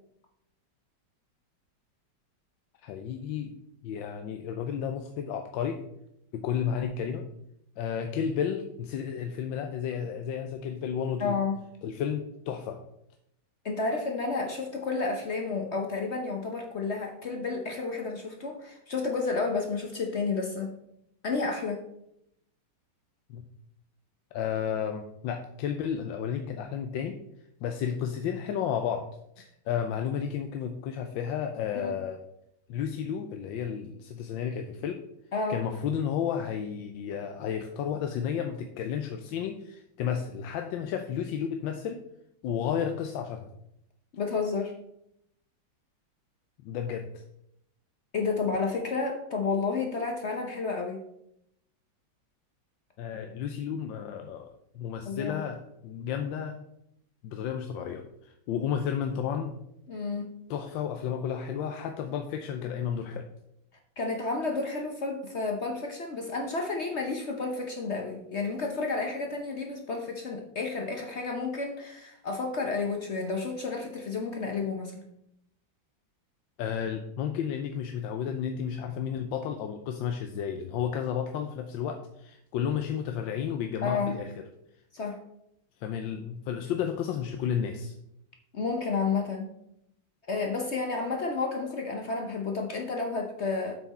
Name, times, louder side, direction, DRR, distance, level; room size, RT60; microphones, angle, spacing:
voice 1, 2.8-3.5 3.8-5.8 6.3-7.3 7.8-11.4 11.8-12.8 23.3-23.4 24.3-27.2 27.6-29.1 29.4-32.2 32.7-35.0 35.5-42.0 42.4-43.5 46.6-47.2 53.0-54.5 54.7-56.6 57.2-59.6 60.5-63.3 76.6-84.5 85.8-87.9, left 8 dB, 80° left, 6 dB, 1.3 m, -32 dB
voice 2, 11.2-11.5 13.6-20.8 21.2-21.8 31.8-31.9 35.3-35.6 44.1-44.7 48.1-51.0 55.1-55.4 59.9-60.3 64.0-75.1 83.8-84.2 84.9-85.2 88.5-89.5 90.3-93.8, left 4 dB, 55° left, 2 dB, 0.8 m, -31 dB
8.2 x 5.9 x 4.2 m, 0.79 s
omnidirectional pair, 2.1 m